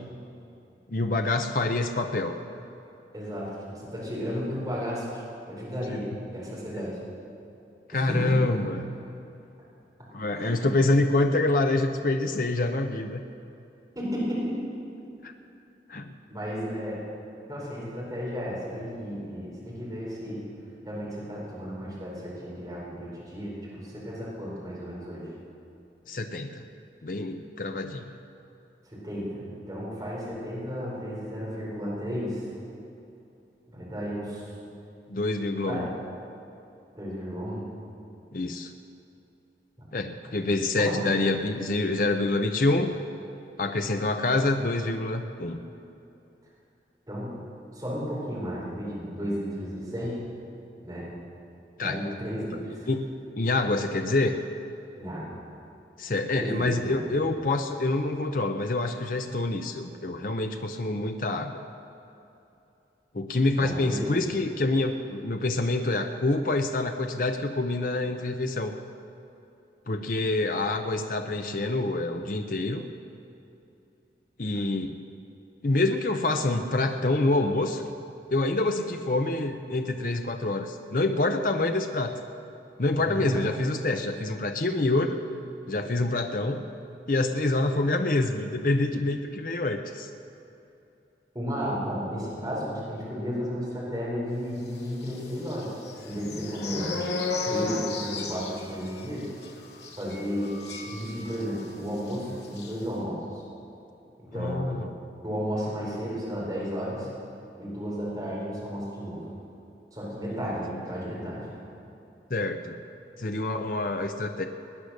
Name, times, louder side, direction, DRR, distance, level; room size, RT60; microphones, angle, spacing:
voice 1, 0.9-2.4 7.9-8.9 10.1-13.2 15.2-15.3 15.9-16.1 26.1-26.7 27.0-28.1 35.1-35.9 38.3-38.7 39.9-42.9 43.6-45.6 51.8-52.0 52.9-53.1 53.4-54.4 56.0-61.6 63.1-68.7 69.9-72.9 74.4-75.0 75.6-77.9 78.3-82.2 82.8-85.2 85.7-86.7 87.1-90.1 104.3-104.9 110.4-110.5 112.3-112.8 113.2-114.5, left 2 dB, 50° left, 5 dB, 0.7 m, -26 dB
voice 2, 3.1-5.1 5.5-6.0 6.3-7.0 7.9-8.7 10.3-10.7 13.9-14.5 16.3-17.0 17.5-20.4 20.8-25.3 28.9-32.4 33.7-34.5 35.6-35.9 36.9-37.6 40.2-40.3 40.8-41.2 47.1-47.3 47.7-50.2 50.8-51.1 51.8-52.9 55.0-55.3 56.3-57.0 63.6-64.1 82.9-83.5 91.3-95.8 96.0-97.0 97.4-99.6 100.0-100.6 100.8-103.4 104.2-104.9 105.2-107.1 107.6-109.2 109.9-111.5, equal, 20° right, -7 dB, 4.8 m, -33 dB
sound 1, 95.0-101.7 102.0-102.2 102.4-102.7, left 3 dB, 75° left, 2.1 m, -34 dB
19.5 x 9.9 x 6.6 m, 2.8 s
head